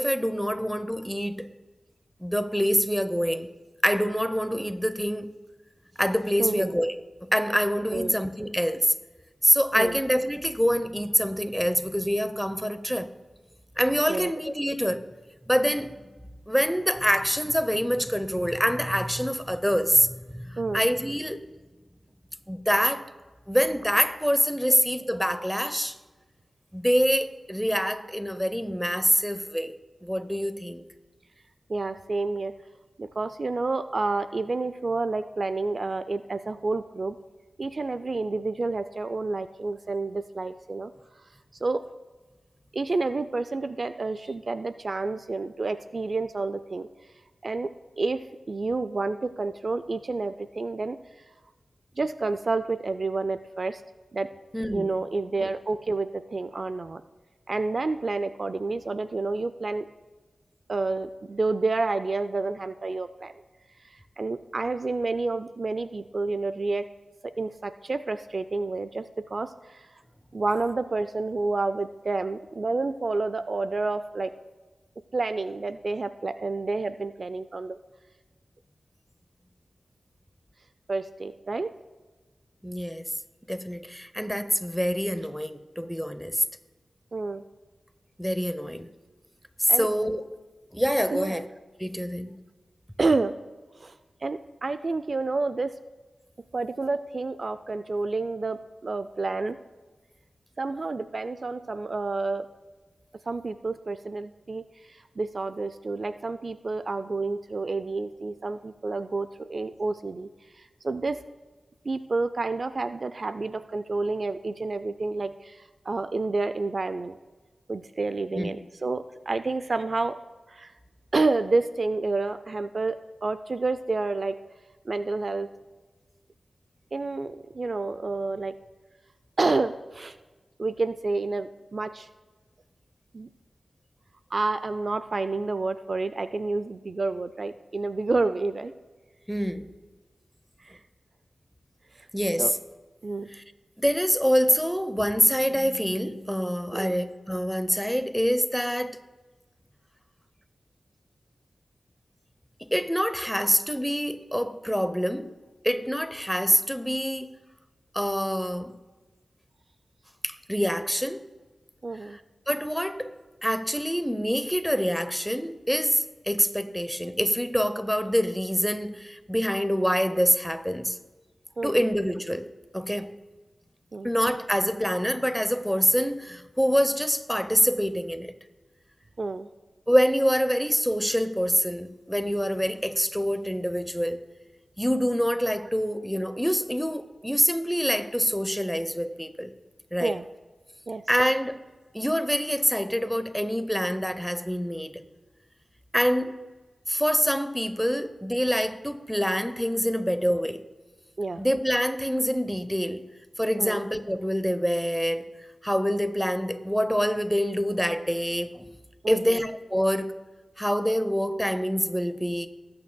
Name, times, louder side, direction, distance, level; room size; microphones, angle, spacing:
voice 1, 0.0-1.5 2.2-3.5 3.8-5.3 6.0-6.9 7.3-8.9 9.4-13.1 13.8-15.0 15.5-16.1 16.5-21.4 22.5-23.1 23.5-26.0 26.7-29.7 30.0-30.8 54.5-54.9 82.6-83.0 83.5-86.4 88.2-88.9 89.6-90.2 90.7-91.5 91.8-92.3 118.3-118.5 139.3-139.7 142.1-142.5 143.3-143.4 143.8-149.0 152.6-155.3 155.6-157.3 157.9-158.7 160.2-161.3 162.5-163.1 163.4-171.0 171.6-172.5 172.7-173.2 174.0-178.3 179.9-184.2 184.8-189.5 189.9-190.1 191.1-191.6 191.9-195.0 195.9-196.4 196.9-200.6 201.4-203.1 203.4-205.3 205.6-208.7 209.1-210.1 210.6-212.5, equal, ahead, 0.7 m, -25 dB
voice 2, 6.4-6.7 7.9-8.2 9.8-10.0 14.1-14.3 20.6-20.9 31.7-32.5 33.0-37.2 37.6-40.9 41.6-41.8 42.7-46.9 47.4-47.7 48.0-51.0 52.0-53.8 54.1-54.3 54.7-57.0 57.5-59.9 60.7-63.3 63.8-66.8 67.2-70.0 70.3-74.3 75.1-77.8 80.9-81.7 87.1-87.4 89.7-89.9 91.1-91.4 93.0-93.3 93.8-93.9 94.2-95.7 96.5-99.6 100.6-102.5 103.3-110.3 110.5-111.2 111.8-117.2 117.7-120.2 120.5-120.7 121.1-124.4 124.9-125.5 126.9-128.5 129.4-130.2 130.6-132.1 133.1-133.3 134.3-138.7 140.6-140.8 141.9-142.1 142.4-142.5 143.0-143.3 146.7-146.9 161.8-162.2 171.6-171.9 173.9-174.1 179.2-179.5 190.0-190.2 190.9-191.0 201.2-201.4 203.6-203.8 209.0-209.4, right 3 dB, 55° right, 0.4 m, -29 dB
20.0 x 8.6 x 2.3 m
wide cardioid pair, 70°, 0 cm